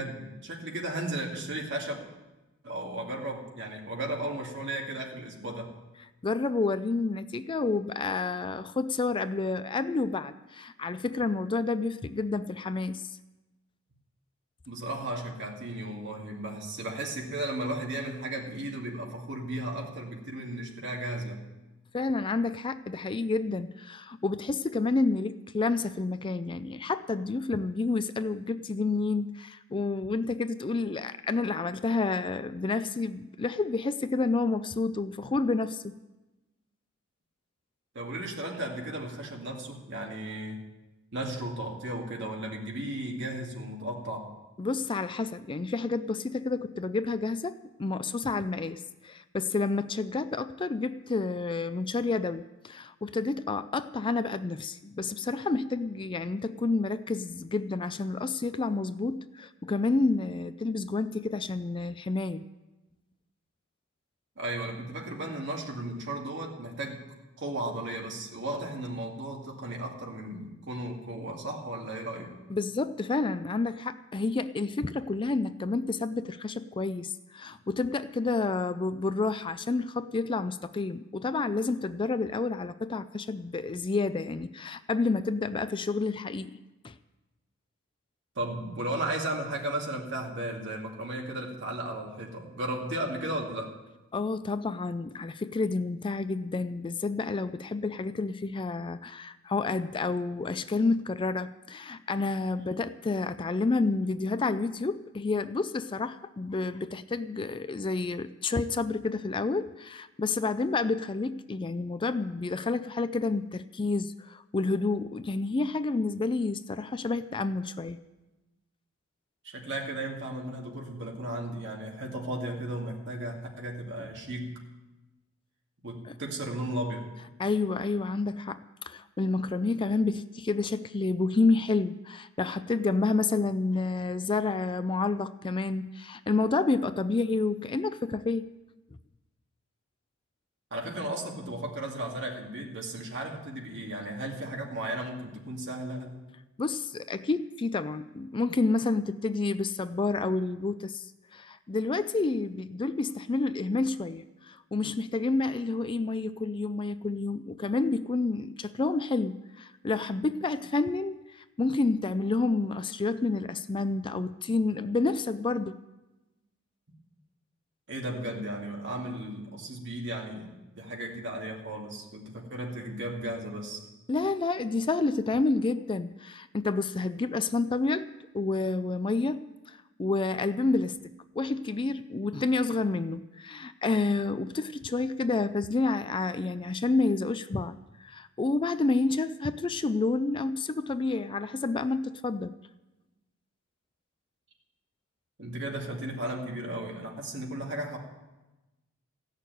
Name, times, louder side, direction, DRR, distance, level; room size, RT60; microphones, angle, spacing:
voice 1, 0.0-2.0 2.6-5.7 14.7-21.4 37.9-40.6 41.1-44.3 64.4-67.1 67.4-72.4 88.4-93.7 119.4-124.6 125.8-127.1 140.7-146.2 167.9-173.9 195.4-198.0, right 1 dB, 60° right, 0 dB, 2.3 m, -35 dB
voice 2, 6.2-13.0 21.9-36.0 44.6-62.4 72.5-86.6 86.8-86.9 94.1-118.0 127.4-138.5 146.6-151.1 151.3-165.8 174.1-181.0 181.4-192.5, left 3 dB, 25° left, 13 dB, 0.4 m, -29 dB
15.5 x 6.5 x 9.1 m, 1.1 s
head